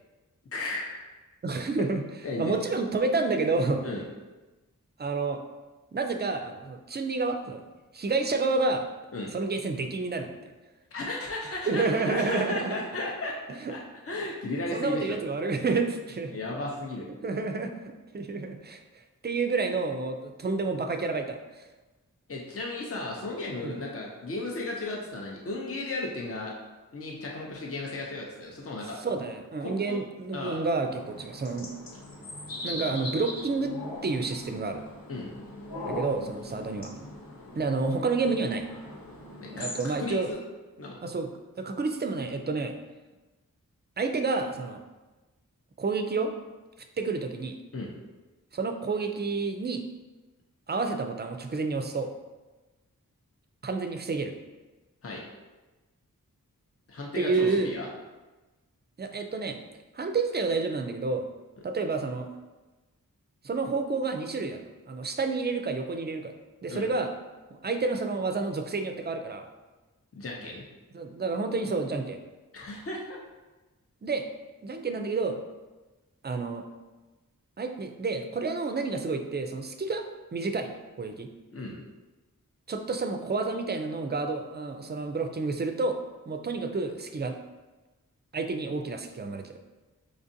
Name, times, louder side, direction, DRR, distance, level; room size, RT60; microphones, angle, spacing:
voice 1, 0.5-1.0 1.8-1.9 2.2-2.5 3.8-4.0 9.1-9.3 10.9-13.8 14.0-15.2 16.3-17.1 22.3-26.5 26.9-29.0 29.6-30.0 30.3-30.6 35.1-35.3 39.4-40.4 40.8-41.0 47.7-47.9 55.0-55.2 56.9-57.9 66.7-66.9 70.1-70.6 72.5-73.2 81.5-81.8, left 2 dB, 40° left, -2 dB, 0.6 m, -34 dB
voice 2, 1.4-2.0 2.4-3.8 5.0-5.4 5.9-7.6 7.9-8.9 9.3-10.5 11.7-12.8 13.6-13.7 14.7-16.3 17.2-21.7 23.6-23.8 29.0-31.7 32.6-33.7 34.0-34.8 35.8-36.9 37.6-38.7 39.5-40.4 41.0-41.3 41.6-42.7 44.0-44.8 45.8-46.3 47.0-47.6 48.5-49.8 50.7-52.1 53.6-54.3 57.2-57.7 59.0-59.6 59.9-61.3 61.6-62.3 63.4-64.6 64.9-66.3 66.6-67.1 67.6-69.5 70.9-72.2 74.0-74.2 74.6-75.4 76.2-76.6 77.6-80.0 80.3-81.3 82.7-86.0 86.3-87.4 88.3-89.6, right 3 dB, 30° right, 6 dB, 0.4 m, -29 dB
sound 1, 30.8-40.3, left 2 dB, 75° left, 0.7 m, -40 dB
5.0 x 2.5 x 2.6 m, 1.2 s
wide cardioid pair, 40°, 34 cm